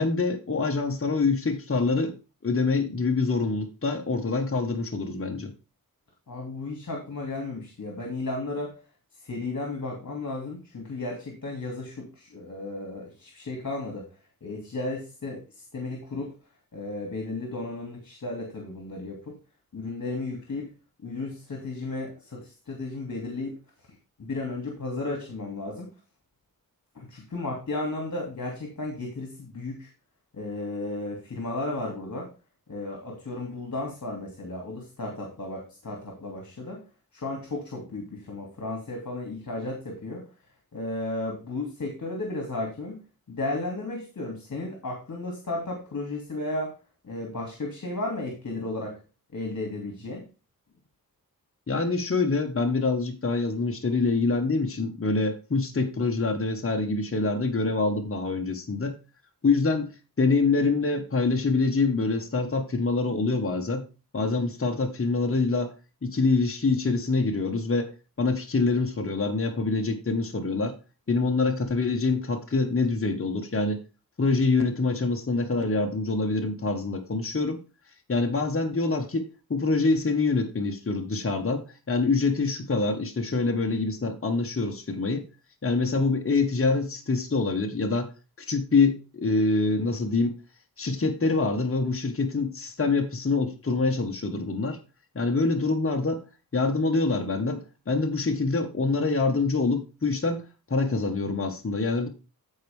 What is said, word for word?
hem de o ajanslara o yüksek tutarları ödeme gibi bir zorunluluk da ortadan kaldırmış oluruz bence. Abi bu hiç aklıma gelmemişti ya. Ben ilanlara seriden bir bakmam lazım. Çünkü gerçekten yaza şu, şu e, hiçbir şey kalmadı. E-ticaret sistemini kurup e, belirli donanımlı kişilerle tabii bunları yapıp ürünlerimi yükleyip ürün stratejimi, satış stratejimi belirleyip bir an önce pazara açılmam lazım. Çünkü maddi anlamda gerçekten getirisi büyük e, firmalar var burada. E, atıyorum Bulldance var mesela. O da startupla, startupla başladı. Şu an çok çok büyük bir firma. Fransa'ya falan ihracat yapıyor. E, bu sektöre de biraz hakimim. Değerlendirmek istiyorum. Senin aklında startup projesi veya e, başka bir şey var mı ek gelir olarak elde edebileceğin? Yani şöyle, ben birazcık daha yazılım işleriyle ilgilendiğim için böyle full stack projelerde vesaire gibi şeylerde görev aldım daha öncesinde. Bu yüzden deneyimlerimle paylaşabileceğim böyle startup firmaları oluyor bazen. Bazen bu startup firmalarıyla ikili ilişki içerisine giriyoruz ve bana fikirlerimi soruyorlar, ne yapabileceklerini soruyorlar. Benim onlara katabileceğim katkı ne düzeyde olur? Yani projeyi yönetim aşamasında ne kadar yardımcı olabilirim tarzında konuşuyorum. Yani bazen diyorlar ki bu projeyi senin yönetmeni istiyoruz dışarıdan. Yani ücreti şu kadar, işte şöyle böyle gibisinden anlaşıyoruz firmayı. Yani mesela bu bir e-ticaret sitesi de olabilir ya da küçük bir e, nasıl diyeyim, şirketleri vardır ve bu şirketin sistem yapısını oturtmaya çalışıyordur bunlar. Yani böyle durumlarda yardım alıyorlar benden. Ben de bu şekilde onlara yardımcı olup bu işten para kazanıyorum aslında. Yani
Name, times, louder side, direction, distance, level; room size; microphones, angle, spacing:
voice 1, 0.0-2.1 2.4-5.5 51.7-59.0 59.4-63.9 64.1-65.7 66.0-67.9 68.2-70.7 71.1-73.8 74.2-77.6 78.1-85.3 85.6-88.1 88.4-90.3 90.8-94.8 95.2-96.2 96.5-102.1, left 3 dB, 35° left, 1.6 m, -25 dB
voice 2, 6.3-8.7 9.2-14.1 14.4-16.3 16.7-19.4 19.7-20.7 21.0-23.6 24.2-25.9 26.9-29.9 30.3-32.3 32.7-36.8 37.1-40.2 40.7-43.0 43.3-46.7 47.0-49.0 49.3-50.2, left 2 dB, 55° left, 2.8 m, -34 dB
14.0 x 4.8 x 3.6 m
cardioid pair, 70°, 36 cm